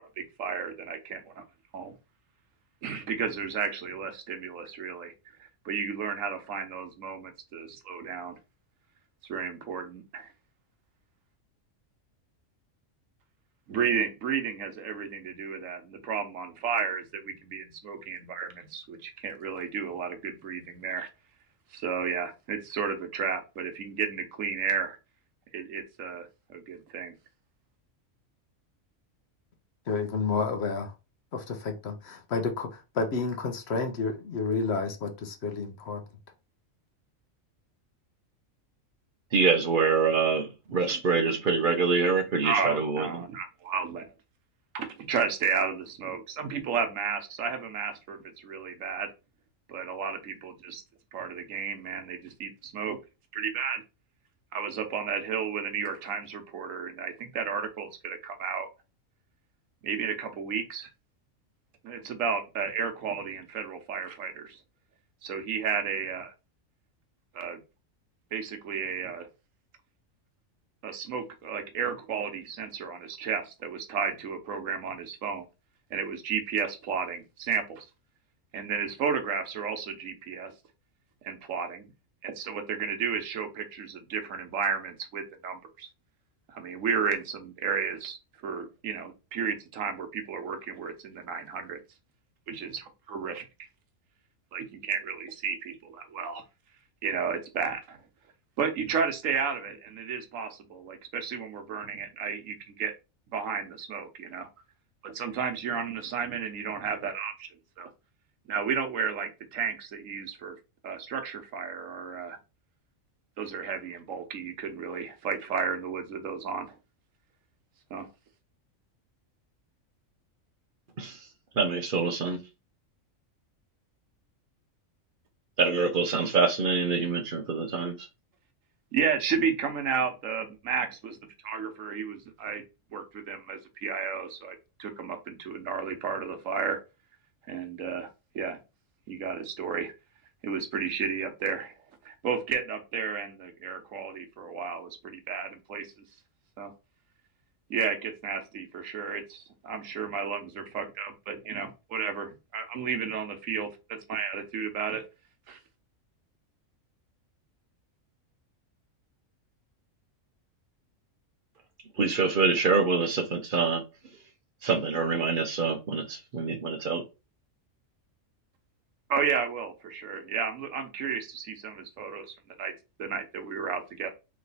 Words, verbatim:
a big fire than I can when I'm at home because there's actually less stimulus really. But you learn how to find those moments to slow down. It's very important. Breathing, breathing has everything to do with that. And the problem on fire is that we can be in smoky environments, which you can't really do a lot of good breathing there. So yeah, it's sort of a trap. But if you can get into clean air, it, it's a, a good thing. You're even more aware of the factor. By the by being constrained, you you realize what is really important. Do you guys wear uh, respirators pretty regularly, Eric, or do you try to avoid them? You try to stay out of the smoke. Some people have masks. I have a mask for if it's really bad, but a lot of people just, it's part of the game, man. They just eat the smoke. It's pretty bad. I was up on that hill with a New York Times reporter, and I think that article is going to come out maybe in a couple weeks. It's about uh, air quality in federal firefighters. So he had a uh, uh, basically a uh, a smoke, like air quality sensor on his chest that was tied to a program on his phone, and it was G P S plotting samples. And then his photographs are also G P S'd and plotting. And so what they're going to do is show pictures of different environments with the numbers. I mean, we were in some areas for, you know, periods of time where people are working where it's in the nine hundreds, which is horrific. Like, you can't really see people that well. You know, it's bad. But you try to stay out of it, and it is possible. Like, especially when we're burning at night, you can get behind the smoke, you know. But sometimes you're on an assignment and you don't have that option. So now we don't wear like the tanks that you use for uh, structure fire, or uh, those are heavy and bulky. You couldn't really fight fire in the woods with those on. So that makes total sense. That article sounds fascinating that you mentioned for the Times. Yeah, it should be coming out. Uh, Max was the photographer. He was. I worked with him as a P I O, so I took him up into a gnarly part of the fire, and uh, yeah, he got his story. It was pretty shitty up there. Both getting up there and the air quality for a while was pretty bad in places. So yeah, it gets nasty for sure. It's. I'm sure my lungs are fucked up, but you know, whatever. I'm leaving it on the field. That's my attitude about it. Please feel free to share it with us if it's uh, something to remind us uh, when it's when, when it's out. Oh yeah, I will for sure. Yeah, I'm I'm curious to see some of his photos from the night the night that we were out together.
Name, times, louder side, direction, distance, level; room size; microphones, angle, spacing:
voice 1, 0.0-1.4 1.7-1.9 2.8-5.1 5.4-8.4 9.2-10.3 13.7-21.1 21.7-25.0 25.5-27.1 42.4-44.1 44.7-49.1 49.7-50.8 51.1-53.0 53.3-53.8 54.5-58.7 59.8-60.9 61.8-64.6 65.2-66.3 67.3-67.6 68.3-69.3 70.8-75.5 75.9-77.9 78.5-80.5 81.2-81.9 82.2-85.9 86.5-88.2 88.4-91.8 92.5-93.4 94.5-96.4 97.0-98.0 98.6-102.9 103.3-104.5 105.0-107.5 107.8-107.9 108.5-110.5 110.8-112.4 113.4-116.8 117.9-118.1 128.9-131.2 131.4-132.6 132.9-136.8 137.5-138.1 138.3-138.6 139.1-139.9 140.4-141.7 142.0-145.9 146.6-146.7 147.7-155.0 155.5-155.6 169.1-172.3 172.6-172.7 173.0-174.1, right 6 dB, 75° right, 1.2 m, -32 dB
voice 2, 29.9-30.9 31.3-36.0, left 4 dB, 60° left, 0.8 m, -30 dB
voice 3, 39.3-43.1 121.0-121.2 121.6-122.4 125.6-127.9 162.0-163.8 164.6-167.0, right 4 dB, 50° right, 0.7 m, -25 dB
3.2 x 3.0 x 4.0 m
omnidirectional pair, 1.4 m